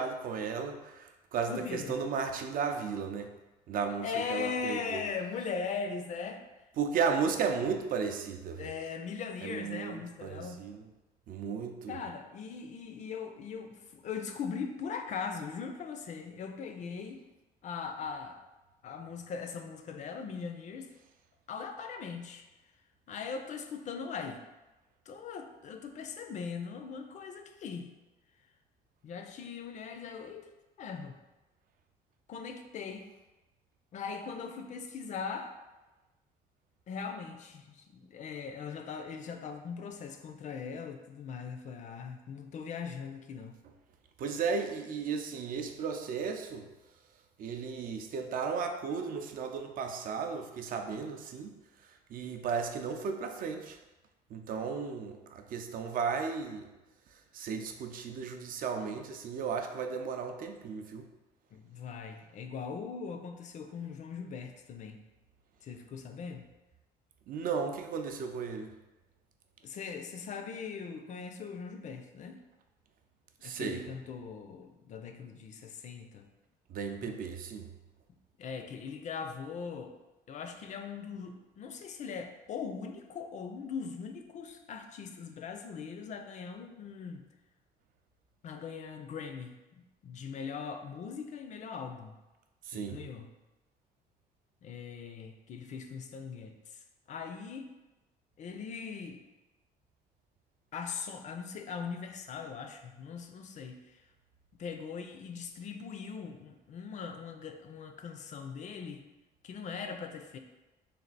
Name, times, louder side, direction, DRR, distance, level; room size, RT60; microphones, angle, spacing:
voice 1, 0.0-3.3 3.7-5.0 6.8-8.7 9.4-10.9 11.3-12.0 44.2-46.7 47.4-51.5 52.1-53.8 54.3-56.7 57.1-61.1 67.3-68.7 73.4-73.8 76.7-77.7 92.6-93.0, right 5 dB, 55° right, 5 dB, 0.5 m, -35 dB
voice 2, 1.5-2.0 4.0-6.4 8.6-10.6 11.6-17.2 17.6-18.4 18.8-20.9 21.5-22.5 23.1-24.4 25.1-27.9 29.0-30.5 30.8-31.1 32.3-33.1 33.9-35.5 36.9-43.6 61.5-65.0 65.6-66.4 69.6-72.4 73.4-76.3 76.9-77.1 78.4-79.9 80.3-87.2 88.4-92.1 92.7-93.3 94.6-96.8 97.1-97.7 98.4-99.2 100.7-103.8 104.6-109.1 109.4-110.4, left 5 dB, 45° left, 6 dB, 0.4 m, -40 dB
3.3 x 2.4 x 4.0 m, 1.1 s
cardioid pair, 110°, 17 cm